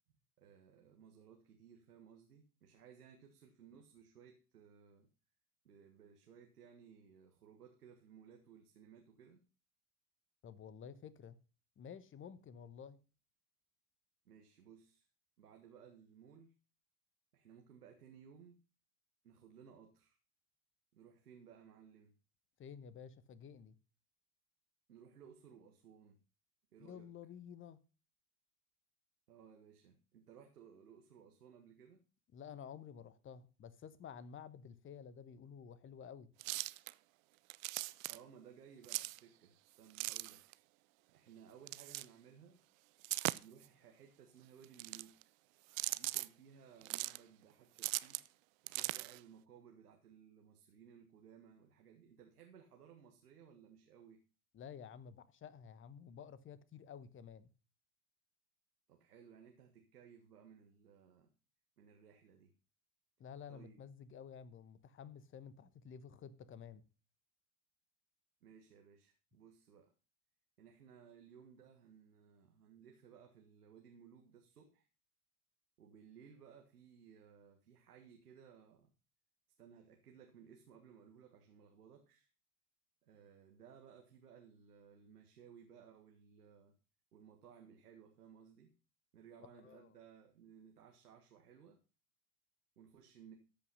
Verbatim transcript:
آه مزارات كتير، فاهم قصدي؟ مش عايز يعني تفصل في النص بشوية آه ب- بشوية يعني خروجات كده في المولات والسينمات وكده. طب والله فكرة، ماشي ممكن والله. ماشي، بص، بعد بقى المول احنا ممكن بقى تاني يوم ناخد لنا قطر. نروح فين بقى يا معلم؟ فين يا باشا؟ فاجئني. نروح الأقصر وأسوان، ايه يلا رأيك؟ بينا. اه يا باشا، انت رحت الأقصر وأسوان قبل كده؟ لا انا عمري ما رحتها، بس اسمع عن معبد الفيلة ده بيقولوا حلو قوي. اه، ما ده جاي بقى في السكة، استنى هقولك. احنا أول حاجة هنعملها نروح حتة اسمها وادي الملوك. دي كان فيها معبد حتشبسوت، وفيها بقى المقابر بتاعت المصريين القدامى والحاجات دي. انت بتحب الحضارة المصرية ولا مش قوي؟ لا يا عم بعشقها يا عم، وبقرا فيها كتير قوي كمان. طب حلو، يعني انت هتتكيف بقى من ال من الرحلة دي. لا لا انا طيب متمزج قوي يعني، متحمس، فاهم انت حاطط لي إيه في الخطة كمان. ماشي يا باشا، بص بقى، يعني احنا اليوم ده هن... هنلف بقى في وادي الملوك ده الصبح، وبالليل بقى في في حي كده. استنى هتأكد لك من اسمه قبل ما اقوله لك عشان ما لخبطكش. آه، ده بقى فيه بقى ال- المشاوي بقى وال... والمطاعم الحلوة، فاهم قصدي؟ نرجع بقى اه نتغدى، نتعشى عشوة حلوة ونخش ننام.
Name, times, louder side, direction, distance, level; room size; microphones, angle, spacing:
voice 1, 0.4-5.1 5.6-9.4 14.2-15.1 15.4-16.5 17.3-18.6 19.2-20.2 20.9-22.1 24.9-26.2 26.7-27.1 29.3-32.0 38.1-40.4 41.1-42.6 43.4-45.1 45.9-48.2 48.6-54.2 58.9-61.3 61.8-62.5 63.5-63.8 68.4-69.9 70.6-74.9 75.8-78.9 79.6-82.3 83.0-86.7 87.1-88.7 89.1-91.8 92.8-93.4, right 7 dB, 85° right, 1.7 m, -60 dB
voice 2, 10.4-11.4 11.8-13.0 22.6-23.7 26.8-27.8 32.3-36.3 54.5-57.5 63.2-66.8 89.5-89.9, left 7 dB, 25° left, 1.1 m, -52 dB
sound 1, 36.4-36.9 37.5-38.2 38.8-39.2 39.9-40.5 41.7-42.0 43.0-43.6 44.6-45.2 45.7-46.3 46.8-47.2 47.8-48.3 48.7-49.2, right 20 dB, 60° right, 0.6 m, -39 dB
13.5 x 5.7 x 5.5 m
hypercardioid pair, 90°, 45 cm